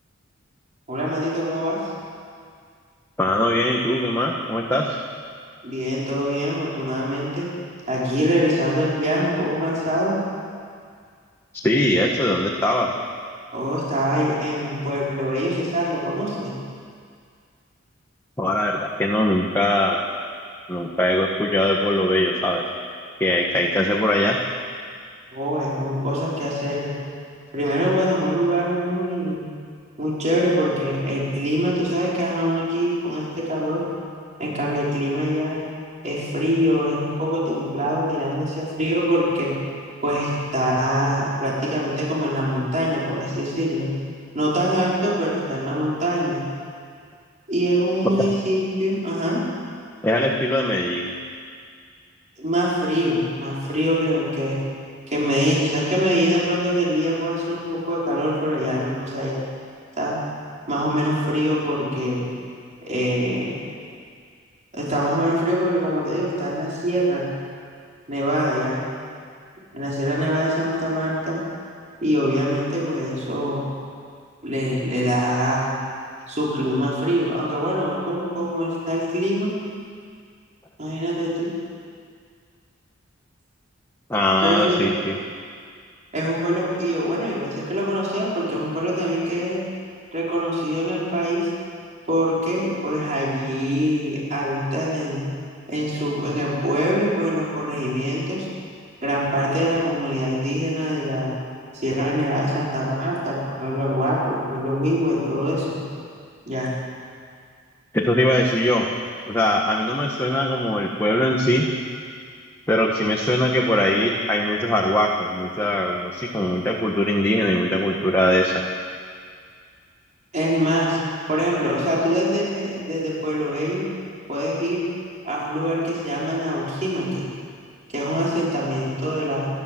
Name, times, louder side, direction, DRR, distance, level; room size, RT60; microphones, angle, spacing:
voice 1, 0.9-1.8 5.6-7.5 7.9-10.2 13.5-16.5 25.3-26.9 27.5-29.4 30.0-33.8 34.4-35.6 36.0-39.5 40.0-43.9 44.3-46.4 47.5-49.4 52.4-54.6 55.1-59.4 60.0-60.2 60.7-62.3 62.8-63.6 64.7-67.3 68.1-68.8 69.7-71.4 72.0-73.7 74.4-75.7 76.3-79.5 80.8-81.5 84.4-84.8 86.1-89.6 90.1-91.5 92.1-95.2 95.7-98.5 99.0-101.3 101.7-105.8 106.5-106.7 120.3-121.0 121.3-123.8 124.3-124.8 125.2-127.3 127.9-129.5, equal, 40° right, -6 dB, 5.1 m, -24 dB
voice 2, 3.2-5.0 11.5-12.9 18.4-20.0 20.7-22.6 23.2-24.4 48.2-48.3 50.0-51.1 84.1-85.2 107.9-108.9 109.3-111.7 112.7-118.6, left 1 dB, 10° left, -2 dB, 1.6 m, -21 dB
29.5 x 12.5 x 7.7 m, 2.1 s
head